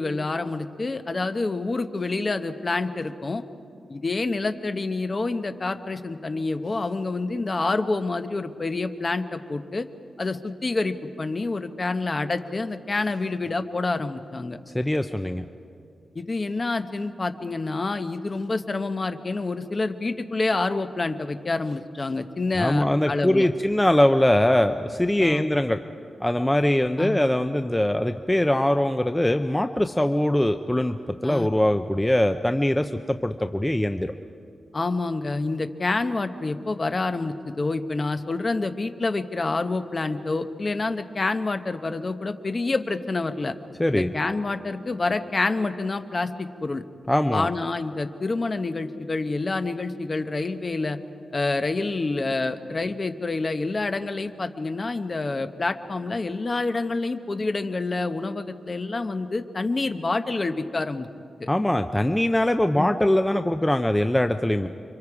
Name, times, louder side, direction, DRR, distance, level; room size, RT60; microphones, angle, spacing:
voice 1, 0.0-3.4 3.9-9.9 10.2-14.6 16.1-23.5 25.2-25.4 27.0-27.2 31.2-31.5 34.7-43.5 43.9-46.8 47.3-51.0 51.3-61.1 61.4-61.5 62.7-62.9, left 3 dB, 30° left, 8 dB, 0.8 m, -27 dB
voice 2, 14.7-15.5 22.6-25.8 26.2-31.0 31.2-34.1 43.8-44.1 47.1-47.5 61.5-64.7, left 1 dB, 10° left, 7 dB, 0.5 m, -22 dB
30.0 x 24.5 x 4.8 m, 2.5 s
wide cardioid pair, 165°, 0 cm